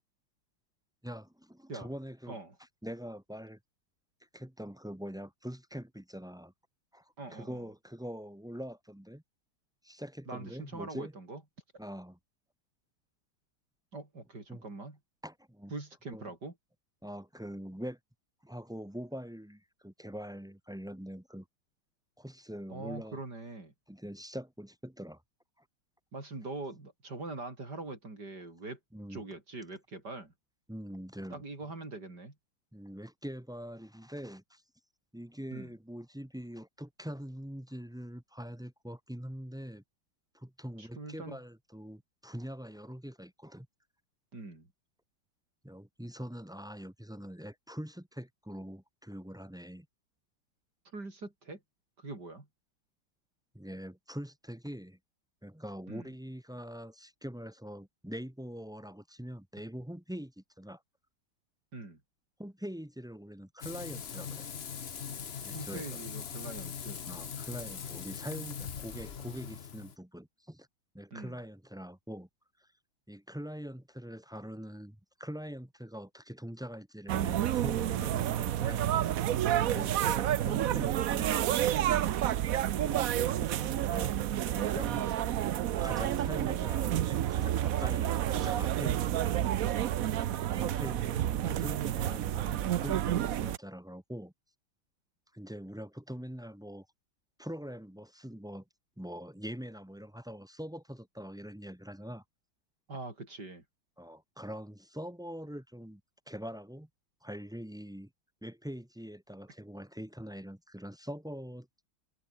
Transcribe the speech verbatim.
야, 야, 저번에 그 어, 내가 말했던 그 뭐냐 부스트캠프 있잖아. 어, 어, 어. 그거 그거 올라왔던데 나한테 시작했던데 신청하라고 뭐지? 했던 거? 아, 어, 오케이, 그, 잠깐만. 어, 부스트 그거 캠프라고? 아, 그 웹하고 모바일 그 개발 관련된 그 코스 어, 올라 그러네. 이제 시작 모집했더라. 마침 너 나- 저번에 나한테 하라고 했던 게 웹 음, 쪽이었지? 웹 개발. 음, 이제 딱 이거 하면 되겠네. 음, 웹 개발인데 응. 이게 모집이 어떻게 하는지를 봐야 될 것 같긴 한데 보통 웹 일단, 개발도 분야가 여러 개가 있거든. 음. 여기서는 아 여기서는 앱 풀스택으로 교육을 하네. 풀스택? 그게 뭐야? 이게 풀스택이 그러니까 음, 우리가 쉽게 말해서 네이버라고 치면 네이버 홈페이지 있잖아. 음. 홈페이지를 우리는 클라이언트라 그래. 애초에서. 홈페이지가 클라이언트. 아, 클라이언트. 우리 사용자, 고객, 고객이 쓰는 부분. 네, 음, 클라이언트라고 이 클라이언트를 다루는 클라이언트가 어떻게 동작할지를 자라 그러고 이제 우리가 보통 맨날 뭐 프로그램 뭐 쓴 뭐 뭐 예매나 뭐 이런 거 하다가 서버 터졌다 이런 이야기를 하잖아. 아, 그치. 어, 그런 서버를 좀 개발하고 관리 이 웹페이지에다가 제공할 데이터나 이런 그런 서버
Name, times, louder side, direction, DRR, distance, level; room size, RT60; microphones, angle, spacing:
voice 1, 1.0-2.4 2.8-3.6 4.3-6.5 6.9-9.2 9.8-11.1 11.8-12.2 14.5-14.7 15.2-15.7 16.1-16.3 17.0-18.0 18.4-21.5 22.2-23.2 23.9-25.2 25.6-25.7 28.9-29.2 30.7-31.4 32.7-34.6 35.1-39.8 40.3-43.7 45.6-49.9 53.5-55.0 55.4-60.8 62.4-64.5 65.4-66.0 67.0-70.7 70.9-72.3 72.6-72.7 73.1-78.9 79.7-81.8 83.8-84.2 84.6-85.1 85.4-89.2 90.5-94.3 95.3-96.9 97.4-98.6 99.0-102.2 104.0-106.0 106.3-106.9 107.2-108.1 108.4-111.9, equal, 5° right, 0.4 m, -43 dB
voice 2, 7.2-7.7 10.3-11.4 13.9-15.0 15.7-16.5 22.7-23.7 26.1-28.8 29.1-30.3 31.3-32.4 35.5-35.7 40.8-41.4 44.3-44.7 50.9-51.6 52.0-52.5 55.9-56.1 61.7-62.0 65.5-67.0 71.1-71.4 79.7-79.8 82.8-84.1 90.6-90.8 102.9-103.6, right 2 dB, 50° right, 5.3 m, -43 dB
Frying (food), 63.6-70.0, left 7 dB, 45° left, 0.8 m, -41 dB
sound 1, 77.1-93.6, right 11 dB, 70° right, 0.8 m, -30 dB
open air
omnidirectional pair, 2.3 m